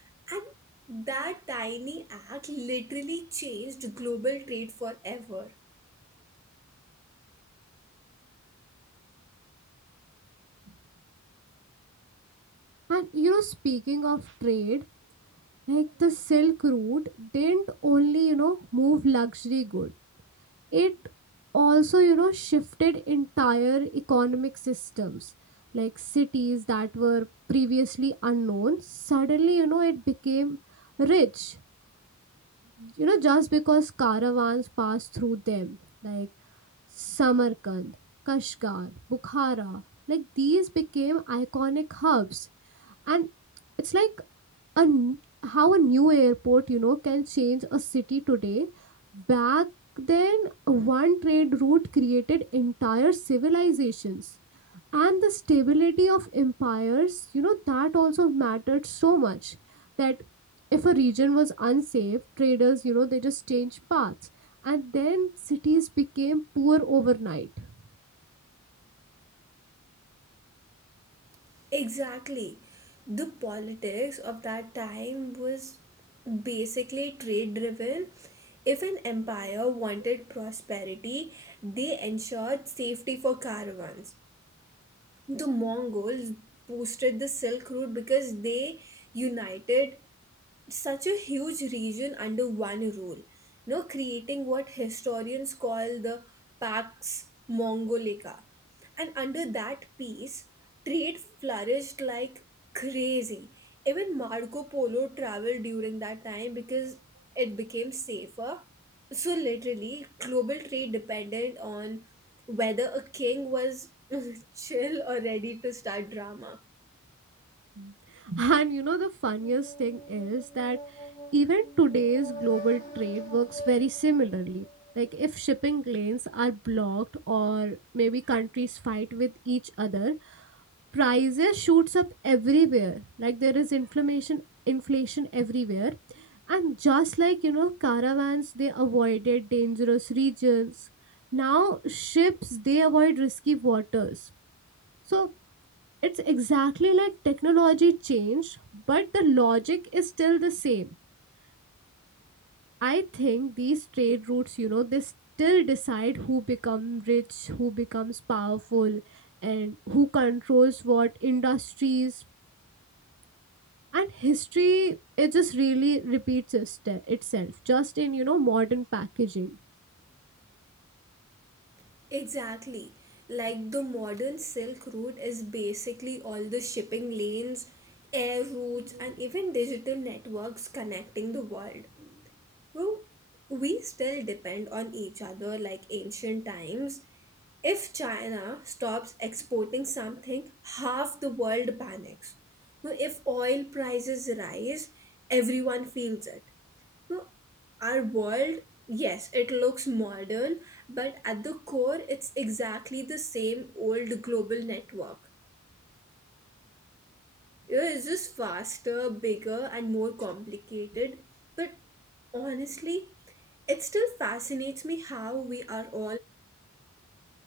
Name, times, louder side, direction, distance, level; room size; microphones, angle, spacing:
voice 1, 0.9-5.5 71.7-75.8 76.3-84.1 85.3-86.4 86.7-90.0 90.7-93.2 93.7-96.3 96.6-97.2 97.5-98.4 99.0-100.4 100.9-102.4 102.7-107.0 107.4-108.6 109.1-112.1 112.5-116.6 172.1-172.9 173.3-177.7 178.1-182.2 182.7-183.0 183.5-187.0 187.6-192.3 192.8-196.4 197.1-197.3 197.8-205.2 207.7-211.2 211.6-211.8 212.3-213.1 213.7-216.2, right 1 dB, 15° right, 0.7 m, -32 dB
voice 2, 12.9-14.8 15.7-19.9 20.7-20.9 21.5-25.3 25.7-28.8 29.1-30.6 31.0-31.5 32.8-35.8 36.0-36.3 37.0-37.9 38.3-39.8 40.1-40.7 40.9-42.5 43.1-43.3 43.8-44.1 44.8-45.2 45.4-48.7 49.1-49.7 50.0-54.2 54.9-59.6 60.0-60.2 60.7-64.1 64.6-67.7 117.8-117.9 118.3-120.8 121.3-124.6 125.0-130.1 130.9-134.4 134.7-135.9 136.5-140.7 141.3-144.2 145.1-145.3 146.0-150.9 152.8-155.0 155.4-159.0 159.4-162.1 163.9-169.5 178.9-179.1, right 4 dB, 60° right, 0.7 m, -25 dB
sound 1, 119.4-125.2, equal, 15° left, 1.7 m, -42 dB
4.2 x 3.7 x 3.1 m
head